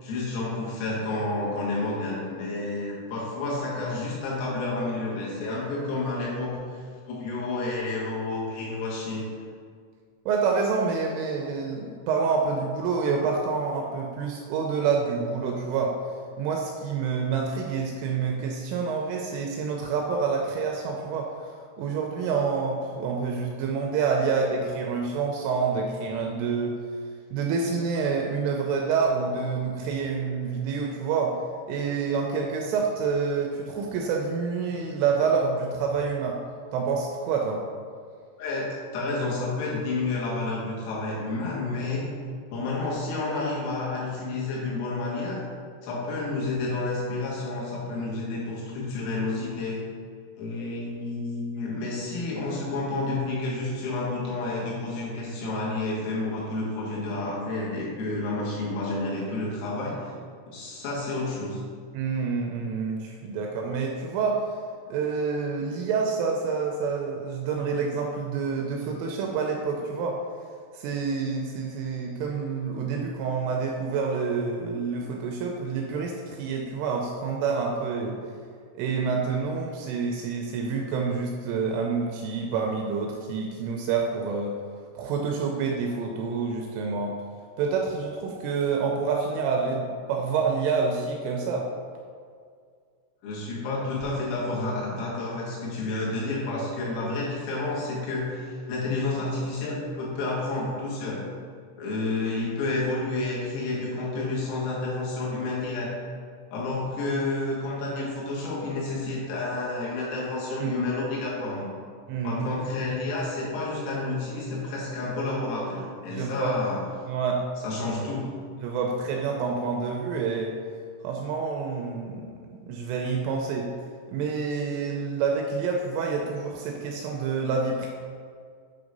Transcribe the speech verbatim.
juste genre pour faire qu'on qu'on est moderne. Mais parfois, ça cache juste un tableur amélioré. C'est un peu comme à l'époque Yu-Gi-Oh! Et les robots greenwashing. Ouais, t'as raison, mais, mais parlons un peu du boulot et partons un peu plus au-delà du boulot, tu vois. Moi, ce qui me m'intrigue et ce qui me questionne en vrai, c'est, c'est notre rapport à la création, tu vois. Aujourd'hui, on, on peut juste demander à l'I A d'écrire une chanson, d'écrire un- de, de dessiner une œuvre d'art ou de nous créer une vidéo, tu vois. Et en quelque sorte, euh, tu trouves que ça diminue la valeur du travail humain. T'en penses quoi, toi? Ouais, t'as raison, ça peut être diminuer la valeur du travail humain, mais normalement, si on arrive à, à l'utiliser d'une bonne manière, ça peut nous aider dans l'inspiration, ça peut nous aider pour structurer nos idées. Et- mais si on se contente de cliquer juste sur un bouton et de poser une question à l'I A et fais-moi tout le projet de A à Z et que la machine va générer tout le travail, ça c'est autre chose. Hmm, je suis d'accord. Mais tu vois, euh, l'I A, ça, ça, ça, je donnerai l'exemple de, de Photoshop à l'époque, tu vois. C'est, c'est, c'est comme au début quand on a découvert le, le Photoshop, les puristes criaient, tu vois, un scandale un peu. Et maintenant, c'est, c'est, c'est vu comme juste euh, un outil parmi d'autres qui, qui nous sert pour, euh, pour photoshopper des photos, justement. Peut-être, je trouve que on pourra finir avec- par voir l'I A aussi comme ça. Je suis pas tout à fait d'accord d'accord avec ce que tu viens de dire parce que la vraie différence, c'est que l'intelligence artificielle peut, peut apprendre tout seul. Euh, il peut évoluer et créer du contenu sans intervention humaine directe. Alors que, comme tu as dit, le Photoshop, il nécessite un- une intervention humaine obligatoirement. Par Hmm, contre, l'I A, c'est pas juste un outil, c'est presque un collaborateur. Et je vois. ça, Ouais, ça change tout. je vois très bien ton point de vue et franchement, je vais y penser. Mais avec l'I A, tu vois, il y a toujours cette question de la vie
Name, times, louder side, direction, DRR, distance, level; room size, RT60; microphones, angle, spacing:
voice 1, 0.0-9.3 38.4-38.7 38.9-42.0 42.5-45.4 45.8-49.8 50.4-59.9 60.5-61.6 93.2-101.2 101.8-105.9 106.5-111.7 112.2-116.8 117.6-118.3, left 2 dB, 80° left, -6 dB, 4.3 m, -30 dB
voice 2, 10.3-16.0 16.4-21.5 21.8-26.8 27.3-31.4 31.7-36.4 36.7-37.6 61.9-64.4 64.9-70.2 70.7-78.2 78.8-84.5 85.0-87.1 87.6-91.7 110.6-110.9 112.1-112.5 116.1-116.6 117.1-117.4 118.6-120.5 121.0-122.3 122.6-123.7 124.1-127.9, right 5 dB, 85° right, 1 dB, 2.8 m, -27 dB
8.8 x 3.2 x 5.2 m, 2.1 s
omnidirectional pair, 6.0 m